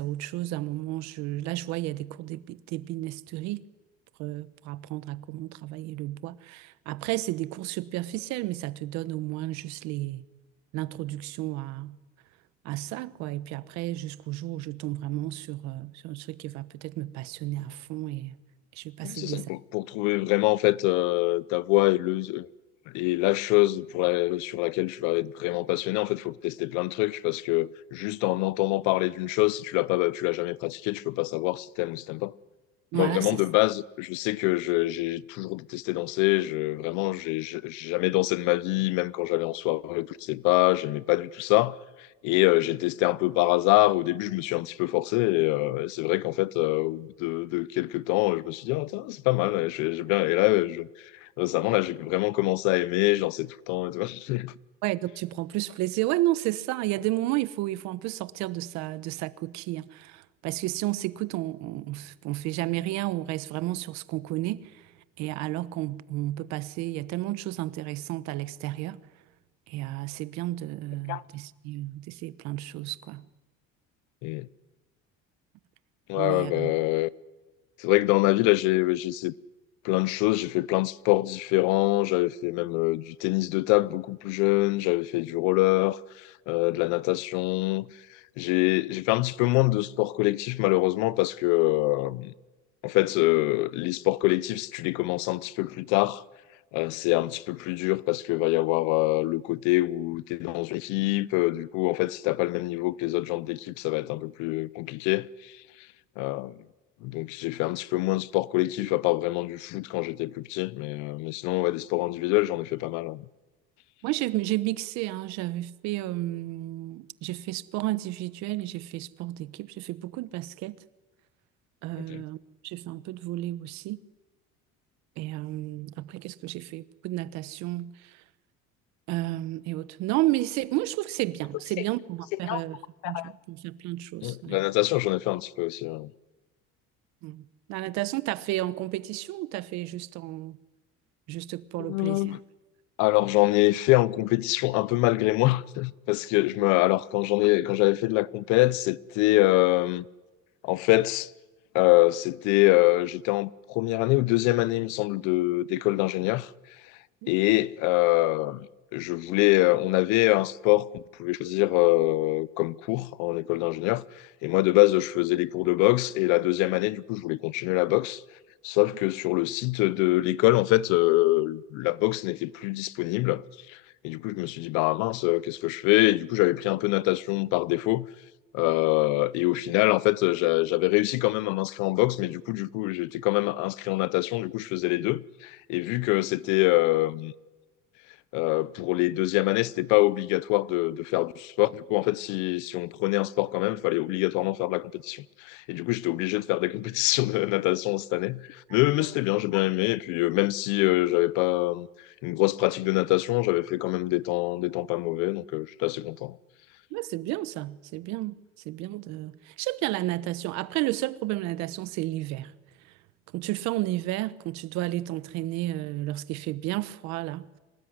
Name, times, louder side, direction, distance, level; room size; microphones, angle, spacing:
voice 1, 0.0-3.6 4.2-10.2 10.7-12.0 12.6-18.4 18.7-19.5 32.9-33.3 54.8-64.9 65.2-69.0 69.7-73.2 76.2-76.7 114.0-120.7 121.8-122.4 122.6-124.0 125.2-128.2 129.1-132.8 133.0-134.6 137.2-140.6 141.3-142.3 157.2-157.5 198.7-199.1 206.9-208.3 208.6-212.5 213.3-217.5, right 17 dB, 70° right, 1.2 m, -32 dB
voice 2, 19.0-22.5 22.9-32.3 32.9-41.8 42.2-50.9 51.2-54.5 71.1-71.2 74.2-74.5 76.1-77.1 77.8-79.3 79.8-87.9 88.4-92.3 92.8-96.2 96.7-105.5 106.2-106.6 107.0-113.2 122.0-122.2 132.5-132.6 133.0-133.3 134.2-136.1 141.8-142.4 143.0-150.0 150.6-151.3 151.7-156.5 157.3-164.0 164.4-168.2 168.6-173.4 173.7-173.8 174.0-178.1 178.5-187.3 188.3-201.9 202.2-206.4, left 20 dB, 80° left, 0.8 m, -25 dB
25.0 x 19.5 x 9.6 m
cardioid pair, 145°, 29 cm